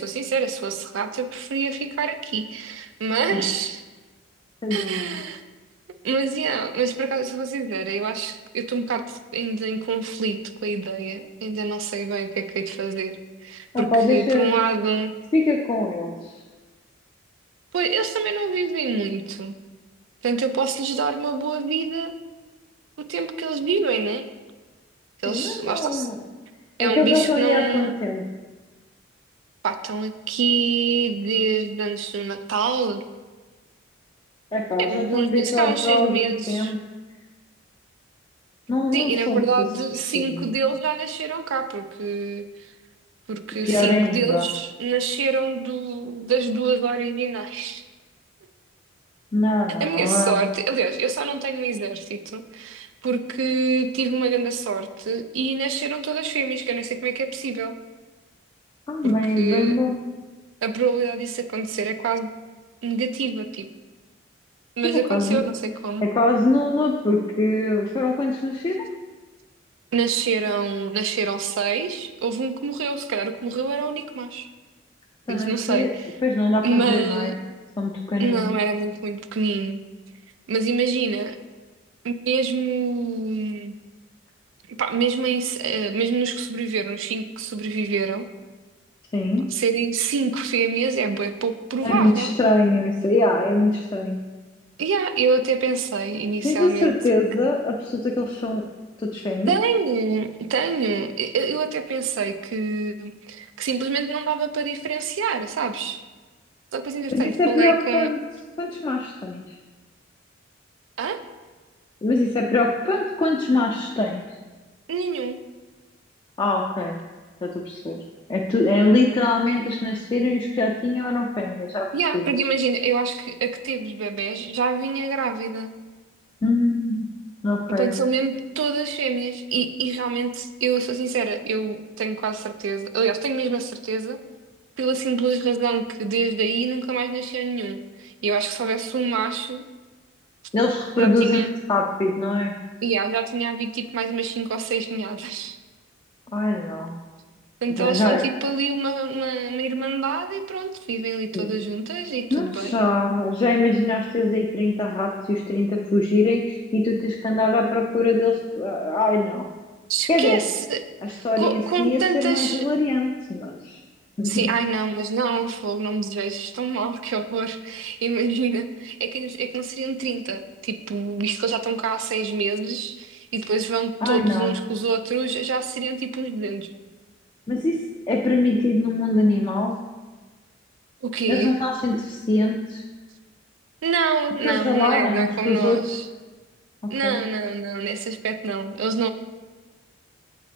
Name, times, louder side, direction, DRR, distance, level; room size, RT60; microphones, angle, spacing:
voice 1, 0.0-3.8 4.7-5.4 6.0-13.2 13.4-15.1 17.7-19.5 20.2-22.2 23.1-24.3 25.2-26.1 26.8-28.0 29.6-33.0 34.8-36.7 38.9-42.4 43.3-47.8 49.8-57.7 59.0-59.8 60.6-62.3 62.8-63.7 64.8-66.0 69.9-74.5 75.3-76.0 76.6-77.3 78.2-79.8 80.5-81.4 82.0-83.8 84.8-88.3 89.5-92.3 94.8-96.9 99.5-106.0 106.7-108.1 111.0-111.2 114.9-115.4 121.9-125.7 127.8-134.2 134.8-139.6 141.0-141.5 142.8-145.6 147.6-152.7 159.9-160.8 161.1-162.7 164.2-176.7 181.0-181.5 183.8-186.1 186.9-189.1, right 5 dB, 85° right, 10 dB, 0.4 m, -25 dB
voice 2, 4.6-5.2 13.7-14.5 15.3-16.3 25.2-26.2 26.8-28.2 34.5-36.8 38.7-39.7 40.1-40.4 43.6-44.5 49.3-50.4 58.9-60.0 64.8-65.4 66.0-68.8 75.3-75.9 76.2-77.3 77.8-78.5 89.1-89.5 91.8-94.2 96.4-98.6 99.1-99.5 107.1-108.2 108.6-109.6 112.0-114.2 116.4-117.0 117.4-118.0 118.3-121.9 122.1-122.2 126.4-127.1 127.4-127.9 140.5-141.4 141.7-142.5 146.3-146.9 147.8-148.2 151.3-151.6 152.3-159.5 160.1-160.4 161.0-163.8 164.2-164.4 174.0-174.5 177.5-177.8 178.1-179.8 181.3-182.8 184.4-185.8 187.0-187.2, left 2 dB, 25° left, 0 dB, 0.3 m, -22 dB
7.3 x 3.8 x 3.4 m, 1.3 s
head